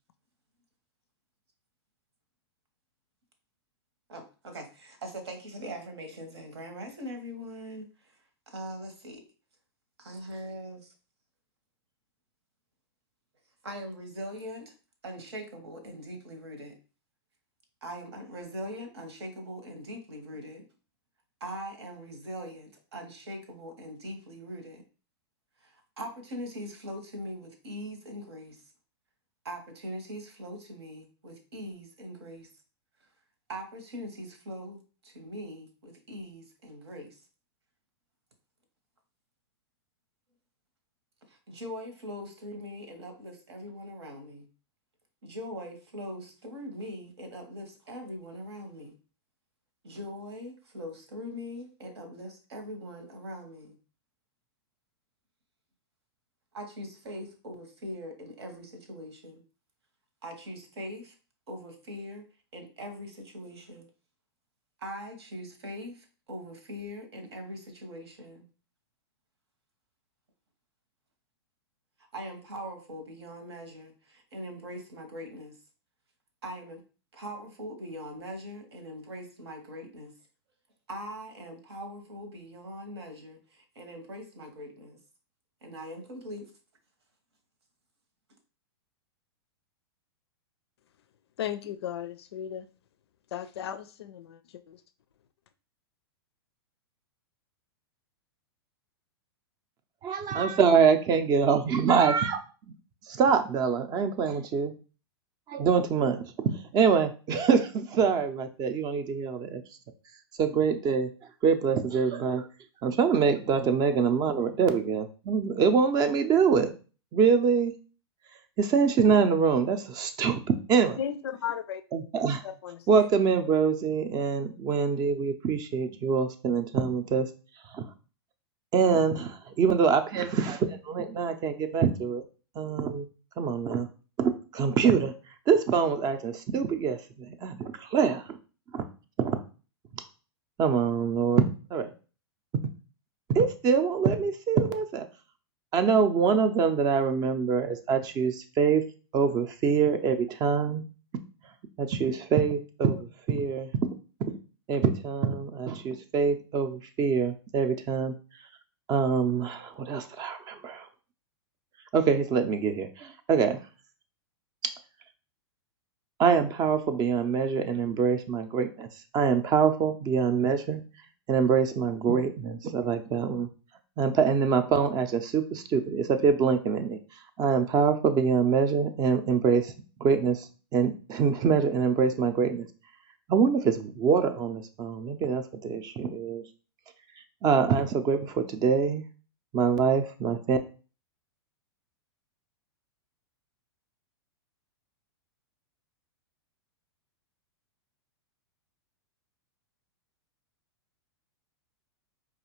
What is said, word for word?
Oh, okay. I said thank you for the affirmations and Grand Rising, everyone. Uh, let's see. I have, I am resilient, unshakable, and deeply rooted. I am resilient, unshakable, and deeply rooted. I am resilient, unshakable, and deeply rooted. Opportunities flow to me with ease and grace. Opportunities flow to me with ease and grace. Opportunities flow to me with ease and grace. Joy flows through me and uplifts everyone around me. Joy flows through me and uplifts everyone around me. Joy flows through me and uplifts everyone around me. I choose faith over fear in every situation. I choose faith over fear in every situation. I choose faith over fear in every situation. I am powerful beyond measure and embrace my greatness. I am powerful beyond measure and embrace my greatness. I am powerful beyond measure and embrace my greatness. And I am complete. Thank you, Goddess Rita. Doctor Allison, am I choose? I'm sorry, I can't get off the mic. Stop, Bella. I ain't playing with you. Doing too much. Anyway, sorry about that. You don't need to hear all the extra stuff. So great day. Great blessings, everybody. I'm trying to make Doctor Megan a moderator. There we go. It won't let me do it. Really? It's saying she's not in the room. That's so stupid. Anyway. Welcome in, Rosie and Wendy. We appreciate you all spending time with us. And even though I pinned the link, now I can't get back to it. Um, come on now. Computer. This phone was acting stupid yesterday. I declare. Come on, Lord. All right. It still won't let me see the message. I know one of them that I remember is I choose faith over fear every time. I choose faith over fear every time. I choose faith over fear every time. Um, what else did I remember? Okay, he's letting me get here. Okay. I am powerful beyond measure and embrace my greatness. I am powerful beyond measure and embrace my greatness. I like that one. I'm, and then my phone acting super stupid. It's up here blinking at me. I am powerful beyond measure and embrace greatness and measure and embrace my greatness. I wonder if it's water on this phone. Maybe that's what the issue is. Uh, I'm so grateful for today, my life, my family.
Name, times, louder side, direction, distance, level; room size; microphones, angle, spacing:
voice 1, 4.1-8.1 8.5-9.2 10.0-10.9 13.6-14.7 15.0-16.8 17.8-20.6 21.4-24.8 25.6-28.6 29.4-32.5 33.5-37.2 41.3-44.5 45.2-49.0 49.8-53.8 56.5-59.4 60.2-61.1 61.5-62.2 62.5-63.9 64.8-68.5 72.1-75.6 76.4-76.8 77.1-80.1 80.9-85.0 85.6-86.5, equal, 75° right, 1.1 m, -41 dB
voice 2, 91.4-92.7 93.3-94.8 121.0-121.8 122.4-123.1, left 9 dB, 70° left, 0.4 m, -35 dB
voice 3, 100.0-102.4 103.1-104.7 105.5-106.2 106.7-109.6 110.4-111.1 111.4-112.5 112.8-116.7 117.1-117.7 118.6-120.4 120.7-121.0 121.9-122.4 122.9-127.3 127.7-127.8 128.7-132.2 132.6-133.1 133.4-133.9 134.2-135.1 135.5-138.4 138.7-138.8 139.2-139.4 140.6-141.9 143.3-145.1 145.7-148.8 149.1-150.8 151.8-153.7 154.2-154.4 154.7-158.1 158.9-160.9 161.9-163.6 166.2-168.9 169.1-170.8 171.3-173.5 174.0-177.0 177.4-179.7 180.0-182.7 183.3-186.4 187.4-189.0 189.5-190.6, right 6 dB, 30° right, 0.5 m, -25 dB
4.7 x 2.4 x 3.0 m
hypercardioid pair, 105°, 14 cm